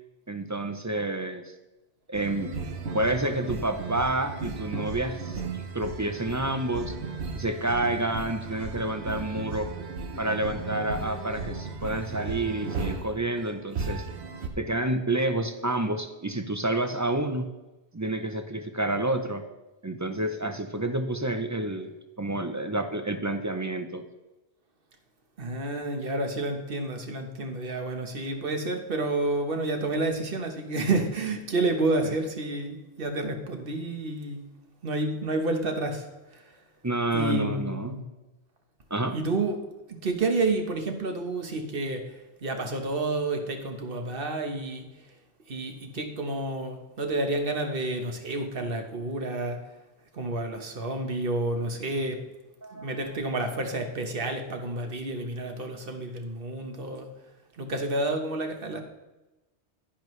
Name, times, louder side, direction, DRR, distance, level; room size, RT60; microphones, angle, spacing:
voice 1, 0.3-1.5 2.1-2.5 2.9-7.0 7.3-9.7 10.2-14.0 14.6-17.5 17.9-19.4 19.8-21.9 22.2-24.0 36.8-38.0 38.9-39.1 52.6-53.1, right 1 dB, 25° right, 7 dB, 0.4 m, -29 dB
sound 1, 2.1-14.5, right 4 dB, 75° right, 1.3 m, -35 dB
voice 2, 25.4-34.4 34.8-36.1 37.1-38.0 39.1-39.6 39.9-42.0 42.4-44.8 45.5-49.6 50.1-52.2 52.7-57.1 57.6-58.8, right 2 dB, 55° right, 5 dB, 1.3 m, -29 dB
11.0 x 10.0 x 3.2 m, 1.0 s
omnidirectional pair, 1.1 m